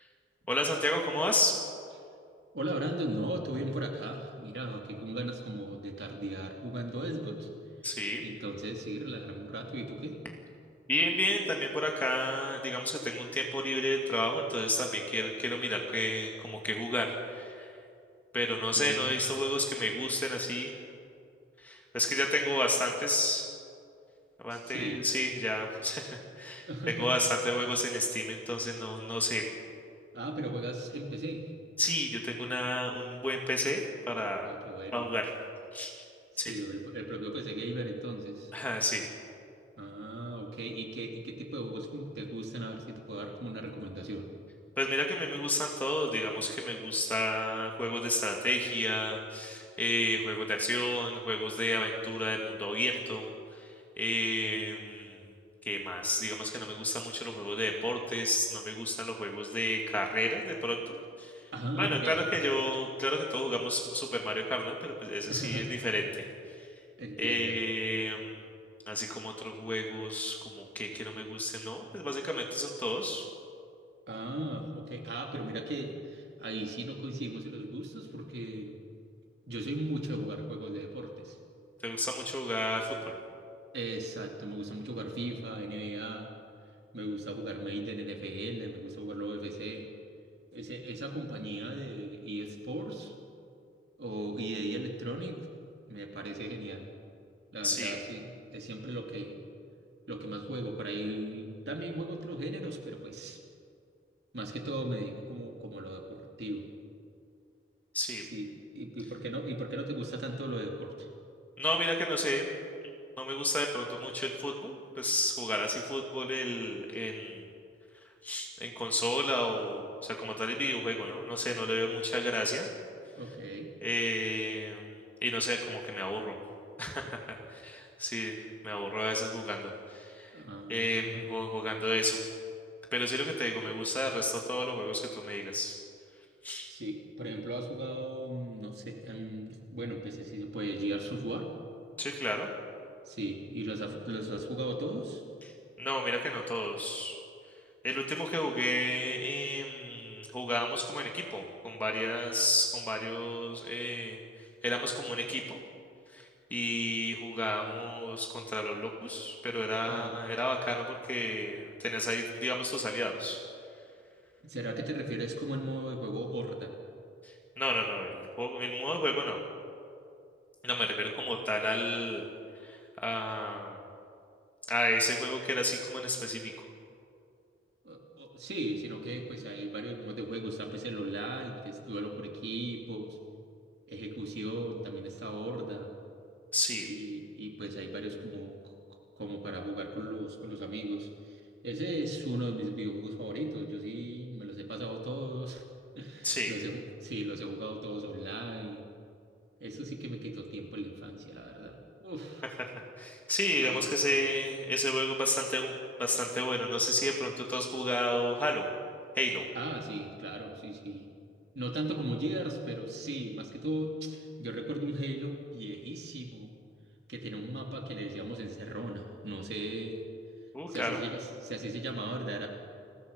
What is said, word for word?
Hola Santiago, ¿cómo vas? Hola Brandon, no, todo bien por acá. Mira, aquí con ganas como de tardear jugando Xbox. Sí, Entonces, sí, relajarme un rato. ¿Y tú qué? bien, bien, también por acá, digamos que tengo un tiempo libre de trabajo, entonces también quiero, quiero mirar qué, como qué jugar, pero no sé, no he visto Mm, juegos que me gusten así, es que ya tengo bastantes, bastante, sí. sí, ya tengo bastantes juegos en Steam, entonces no, no sé. Ah, pero juegas en P C. Sí, yo tengo una, un buen P C para, Ah, qué para bueno. jugar, sí, Sí, el, el propio P C Gamer entonces. ajá, sí. Ah, ok. ¿Y qué, y qué tipo de juegos te gustan? A ver si te puedo dar como una recomendación. Pues mira que a mí me gustan todos, digamos que me gusta juegos de estrategia, eh, juegos de acción, juegos de aventura de mundo abierto. em, ¿Qué más? Digamos que no me gustan mucho los juegos de deportes, no me gustan los juegos de carreras de pronto. Ah, Bueno, claro que ok. yo, claro que todos jugamos Super Mario Kart, ¿no? Pero pues ese sí es diferente. Entiendo. Em, Así como otros juegos, como que, que no me gusten, ¿no? Pues básicamente son todos. Ah, ok. Ah, pero mira que ahí sí no coincidimos en los gustos porque yo soy mucho de jugar juegos de deportes. ¿Te gusta mucho jugar fútbol? Exacto, me gusta mucho jugar FIFA, N B A, me gusta jugar Madden N F L, me gusta jugar la U F C. Ese, esa compañía de eSports o E A Electronic me parece genial. La verdad, Sí. sí, es siempre lo que, lo que más juego. Por ahí también juego otros géneros, pero pues más que todo me dedico como, como a lo deportivo. Sí. Sí, ¿y, y por qué no, y por qué no te gusta tanto lo de deporte? No, mira que no sé. No me gusta de pronto mucho el fútbol. Pues jugar así fútbol el, en, en consola o, o sea, como tal el videojuego, ¿no? No sé, no le veo mucha gracia. Ok. Eh, y no sé, como que me aburro. Sí, me aburro a veces jugando. eh, Ah, ju- jugando eso. Pero sí lo que te digo, me gusta el resto todos los juegos que tú me digas. sí, por ejemplo, has jugado, mm, no sé, em, bueno, pues sí se puede Gears of War. Sí, claro. Sí, ¿y los, has- los has jugado todos? No, mira que no todos. El último que jugué, em, jugábamos como en equipo, con varias, con varios, eh, éramos como un equipo y jugábamos contra los locos, pero era, Ah, era bacano porque tenés ahí, digamos, tus aliados. ¿será que te refieres como en modo de juego Horda? No, no, no, el juego, el modo de juego no. No, me refiero como tal al, a, a ese juego que era así como en específico. O- o- sí, sino que pues hay varios modos de juego. Está pues el online, que es duelo por equipos, ejecución, también está Horda. Sí, Y, y pues hay varios como, como para jugar con los, con los amigos. Ese es uno de mis videojuegos favoritos. Yo sí me los he pasado todos. sí. Los he, ju- sí, los he jugado todos online. Eso sí que me quitó tiempo en la infancia, la verdad. Uf, Sí, digamos que sí. ese, ese juego es bastante, bastante bueno. No sé si de pronto tú has jugado Halo. Halo. Ah, sí, claro, sí, sí. No tanto como Gears, pero sí, más que todo, yo recuerdo un Halo viejísimo que tenía un mapa que le decíamos Encerrona. No sé Uh, si así claro. se, si así se llamaba, ¿verdad?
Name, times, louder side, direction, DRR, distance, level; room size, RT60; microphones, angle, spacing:
voice 1, 0.5-1.5 7.8-8.2 10.9-17.7 18.3-20.7 21.6-23.5 24.4-29.5 31.8-34.5 34.9-35.3 35.7-36.0 36.4-36.5 38.5-39.0 44.8-55.2 55.6-61.4 61.8-66.7 67.2-68.4 68.9-73.3 81.8-83.1 97.6-98.0 107.9-108.2 111.6-112.5 113.2-117.5 118.2-122.7 123.8-126.3 126.8-128.3 128.6-130.3 130.7-132.2 132.9-135.8 136.4-136.7 142.0-142.5 145.8-147.2 147.8-154.2 154.6-155.6 156.1-163.4 167.2-169.4 170.6-172.3 172.6-173.8 174.7-176.5 186.5-186.9 196.2-196.5 203.0-205.7 206.0-208.7 209.1-209.4 220.5-221.0, left 1 dB, 10° left, 1 dB, 2.3 m, -32 dB
voice 2, 2.5-7.5 8.2-10.2 18.8-19.1 24.5-25.0 26.7-27.1 30.1-31.5 34.4-35.0 36.3-38.5 39.8-44.3 61.5-62.2 65.3-65.7 67.0-67.6 74.1-78.7 79.5-81.4 83.7-86.3 86.9-89.9 90.5-93.1 94.0-95.4 95.9-96.9 97.5-99.4 100.1-103.4 104.3-106.6 108.3-108.5 108.7-111.1 123.2-123.7 130.3-131.3 136.6-141.5 143.1-145.2 159.9-160.3 164.4-166.7 177.8-183.2 183.9-185.9 186.8-188.6 189.2-195.6 195.9-198.8 199.6-202.4 203.5-203.8 209.5-211.1 211.5-216.5 217.1-220.0 220.7-222.5, right 1 dB, 70° right, 2 dB, 2.8 m, -37 dB
29.5 x 21.0 x 5.5 m, 2.4 s
head